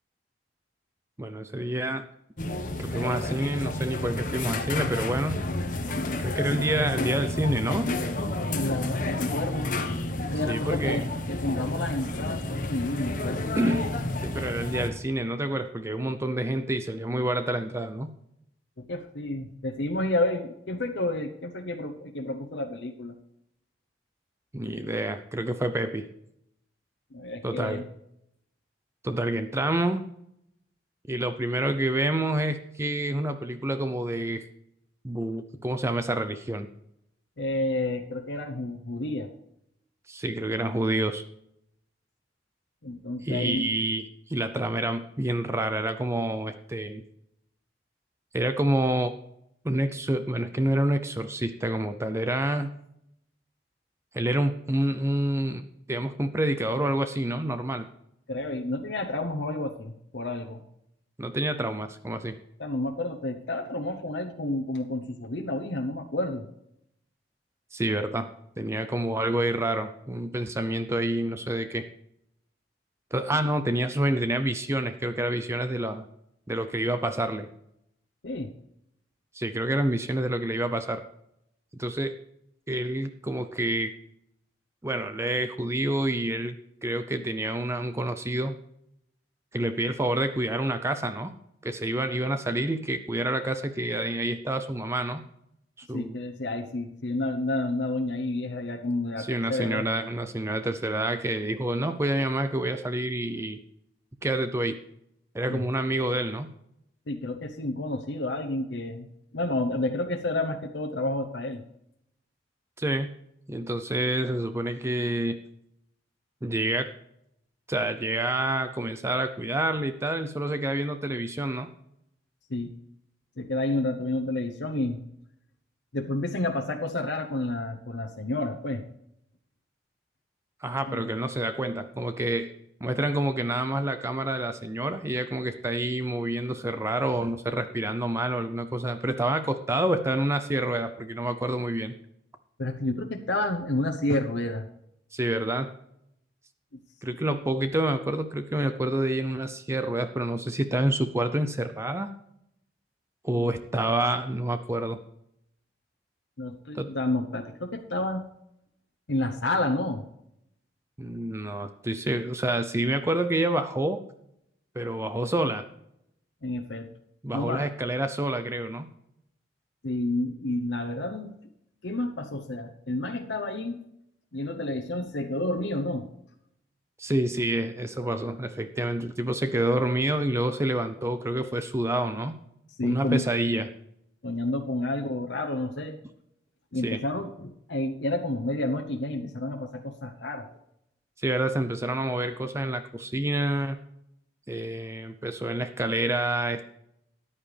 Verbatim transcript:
Bueno, ese día que fuimos al cine, no sé ni por qué fuimos al cine, pero bueno, es que era el día, el día del cine, ¿no? No me recuerdo. Ella Sí, recuerda porque, que compramos las entradas y fue así. sí, pero era el día del cine, ¿no te acuerdas? Porque hay un montón de gente y salía muy barata la entrada, ¿no? Creo que sí, decidimos ir a ver. ¿Quién fue que, quién fue que, pro- que propuso la película? Ni idea, creo que fue Pepi. No, es Total, que total que entramos y lo primero que vemos es que es una película como de, bu- ¿cómo se llama esa religión? eh, creo que eran ju- judías. Sí, creo que eran judíos. Entonces ahí, Y, y la trama era bien rara, era como este, era como un exo, bueno, es que no era un exorcista como tal, era, él era un, un, un, digamos que un predicador o algo así, ¿no? Normal. creo, y no tenía traumas o algo así, por algo. No tenía traumas, como así. O sea, no me acuerdo, pero estaba traumado con él, con, como con su sobrina o hija, no me acuerdo. Sí, ¿verdad? Tenía como algo ahí raro, un pensamiento ahí, no sé de qué. To- Ah, no, tenía sueños, tenía visiones, creo que eran visiones de la, de lo que iba a pasarle. Sí, Sí, creo que eran visiones de lo que le iba a pasar. Entonces, él como que, bueno, él es judío y él creo que tenía una- un conocido que le pide el favor de cuidar una casa, ¿no? Que se iban, iban a salir y que cuidara la casa, que ahí, ahí estaba su mamá, ¿no? sí, que Su, decía, ay, sí, sí, una, una, una doña ahí vieja ya como de la sí, una tercera edad. señora, una señora de tercera edad que dijo, no, cuida a mi mamá que voy a salir y, y quédate tú ahí. Era como un Sí. amigo de él, ¿no? Sí, creo que sí, un conocido, alguien que, bueno, donde creo que eso era más que todo trabajo para él. Sí. Y entonces se supone que llega, o sea, llega a comenzar a cuidarle y tal, él solo se queda viendo televisión, ¿no? Sí, se queda ahí un rato viendo televisión y después empiezan a pasar cosas raras con la, con la señora, pues. Ajá, pero que él no se da cuenta. Como que muestran como que nada más la cámara de la señora y ella como que está ahí moviéndose raro o no sé, respirando mal o alguna cosa. Pero estaba acostado o estaba en una silla de ruedas, porque no me acuerdo muy bien. Pero es que yo creo que estaban en una silla de ruedas. Sí, ¿verdad? Creo que lo poquito que me acuerdo, creo que me acuerdo de ella en una silla de ruedas, pero no sé si estaba en su cuarto encerrada o estaba, no me acuerdo. No estoy To- dando plata, creo que estaban en la sala, ¿no? No estoy seguro. O sea, sí me acuerdo que ella bajó, pero bajó sola. En efecto. No Bajó las más. escaleras sola, creo, ¿no? Sí, y la verdad, ¿qué más pasó? O sea, el man estaba ahí viendo televisión, se quedó dormido, ¿no? Sí, sí, e- eso pasó. Efectivamente, el tipo se quedó dormido y luego se levantó, creo que fue sudado, ¿no? Sí, Una como pesadilla. soñando con algo raro, no sé. Y Sí, empezaron, ahí era como medianoche ya, y empezaron a pasar cosas raras. sí, ¿verdad? Se empezaron a mover cosas en la cocina, eh, empezó en la escalera,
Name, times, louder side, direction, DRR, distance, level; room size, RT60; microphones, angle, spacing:
voice 1, 1.2-2.0 2.8-5.5 6.2-7.9 10.5-11.1 13.5-14.0 14.2-18.1 24.5-26.0 27.4-27.8 29.0-30.1 31.1-34.4 35.0-36.7 40.1-41.2 43.2-47.0 48.3-49.2 49.6-52.7 54.1-55.6 55.9-57.8 61.2-62.3 67.7-68.3 68.6-71.8 73.1-76.1 76.5-77.5 79.3-81.0 81.7-82.2 82.7-83.9 84.8-86.6 86.8-88.5 89.5-91.3 91.6-95.2 95.8-96.2 99.2-103.6 104.2-104.8 105.3-106.5 112.8-113.1 113.5-115.4 116.4-116.9 117.7-121.7 130.6-132.5 132.8-141.9 145.1-145.7 147.0-152.1 153.2-155.0 156.7-156.9 161.0-164.0 164.7-165.6 167.2-168.9 177.0-182.4 182.8-183.7 186.8-187.0 191.2-193.8 194.5-196.7, right 1 dB, 15° right, 10 dB, 0.6 m, -28 dB
sound 1, 2.4-14.9, left 2 dB, 50° left, 1.2 m, -30 dB
voice 2, 8.5-9.7 10.3-13.4 18.8-23.1 27.1-27.9 37.4-39.3 42.8-43.7 58.3-60.6 62.6-66.4 78.2-78.5 95.9-99.9 105.5-105.6 107.1-109.1 109.3-111.6 122.5-122.7 123.4-125.0 125.9-128.8 130.9-131.0 142.6-144.7 153.3-153.5 156.4-158.2 159.1-160.0 166.4-166.9 167.3-167.6 169.8-171.3 171.8-173.8 174.3-176.1 182.8-183.2 184.2-186.0 186.7-190.5, left 2 dB, 80° left, 4 dB, 0.9 m, -30 dB
14.0 x 9.8 x 3.4 m, 0.77 s
head